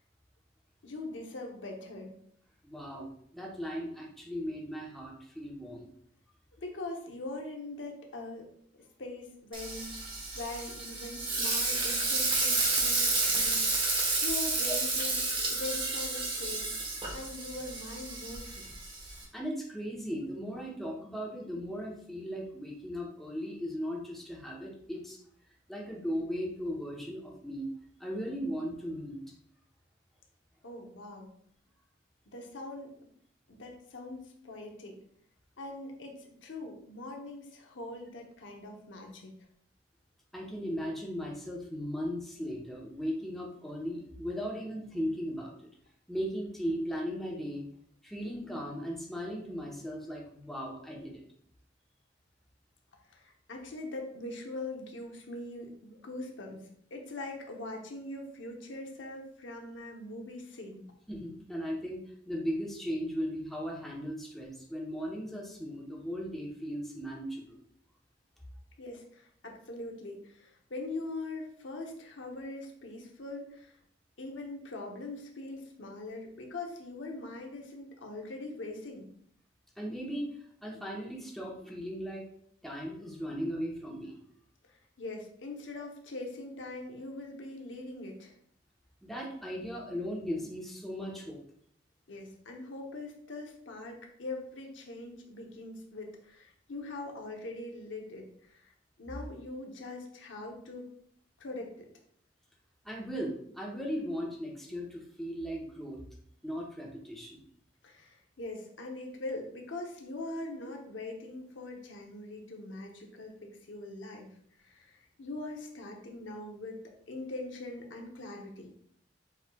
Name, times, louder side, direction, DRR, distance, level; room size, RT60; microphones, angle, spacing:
voice 1, 0.8-2.1 6.6-8.5 9.0-9.9 10.3-13.6 14.2-18.6 30.6-31.3 32.3-32.9 33.5-35.0 35.6-39.3 53.1-55.7 56.0-56.6 56.9-60.8 68.8-73.7 74.2-79.1 84.7-88.3 92.1-98.7 99.0-100.9 101.4-101.9 107.8-114.3 114.6-118.7, left 2 dB, 90° left, 2 dB, 0.9 m, -42 dB
voice 2, 2.6-5.9 14.9-15.1 19.3-25.2 25.7-27.7 28.0-29.2 40.3-45.5 46.1-47.6 48.0-51.2 61.1-62.0 62.3-67.6 79.8-80.4 80.6-82.3 82.6-84.2 89.0-91.4 102.8-106.0 106.4-107.4, equal, ahead, -3 dB, 0.9 m, -37 dB
Frying (food), 9.5-19.2, right 3 dB, 30° right, 1.0 m, -31 dB
7.0 x 3.2 x 2.3 m, 0.65 s
head